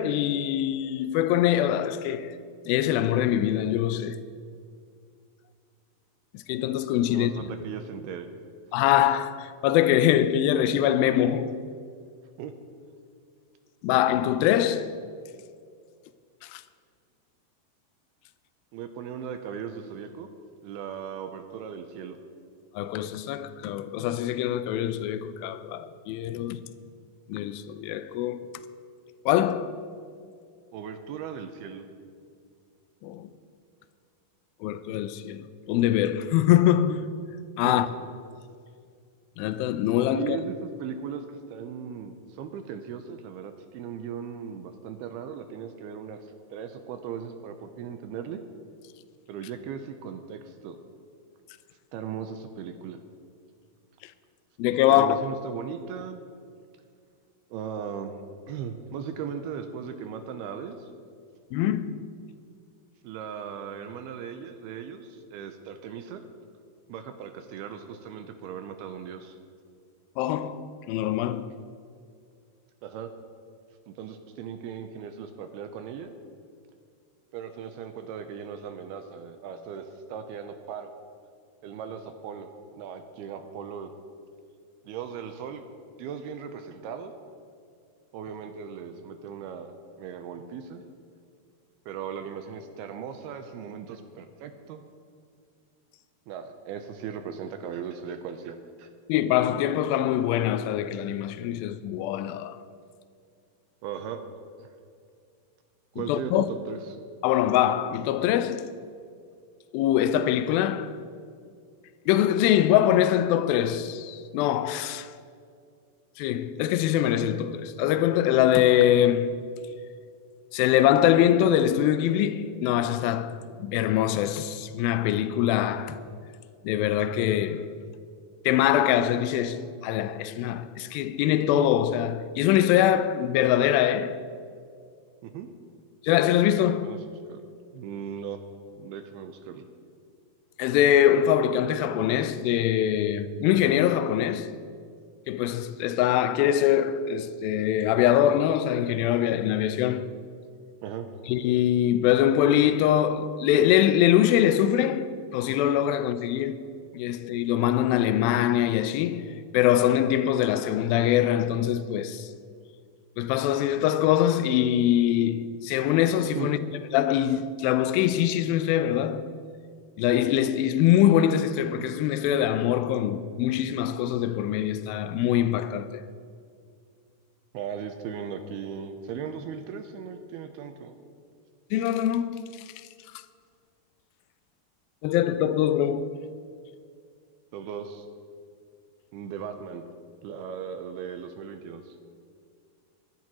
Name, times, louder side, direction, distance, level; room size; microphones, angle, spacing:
voice 1, 0.0-2.3 2.7-4.2 6.5-7.3 8.7-11.6 13.8-14.9 16.5-16.6 22.8-26.6 27.3-28.5 29.3-29.7 33.0-33.3 34.6-37.1 37.6-37.9 39.4-40.4 54.6-55.2 61.5-61.9 70.2-70.6 70.9-71.5 99.1-102.6 106.0-106.4 107.2-108.7 109.7-110.9 112.1-115.1 116.2-119.4 120.5-126.0 126.6-127.7 128.5-134.2 136.0-137.0 140.6-144.5 145.3-150.1 151.3-159.2 159.5-162.3 163.2-166.6 166.9-169.3 170.0-176.0 181.7-182.4 185.0-186.1, left 11 dB, 85° left, 2.1 m, -23 dB
voice 2, 7.1-8.3 12.4-12.5 18.7-20.3 20.6-22.2 30.7-31.8 37.6-37.9 40.1-46.2 46.5-48.4 49.3-50.8 51.9-53.0 54.9-56.2 57.5-58.2 58.5-60.9 63.0-66.2 66.9-69.4 72.8-73.1 73.9-76.1 77.3-80.9 81.6-82.5 82.7-83.9 84.8-85.6 86.0-87.1 88.1-90.8 91.9-94.8 96.3-98.9 103.8-104.2 104.6-104.7 105.9-107.0 135.2-135.5 136.8-137.0 137.3-137.4 137.7-138.4 138.8-139.7 150.8-151.1 166.4-166.5 177.5-181.0 187.5-188.1 189.1-189.8 190.2-191.9, right 7 dB, 80° right, 2.5 m, -37 dB
26.0 x 10.5 x 3.0 m
omnidirectional pair, 4.8 m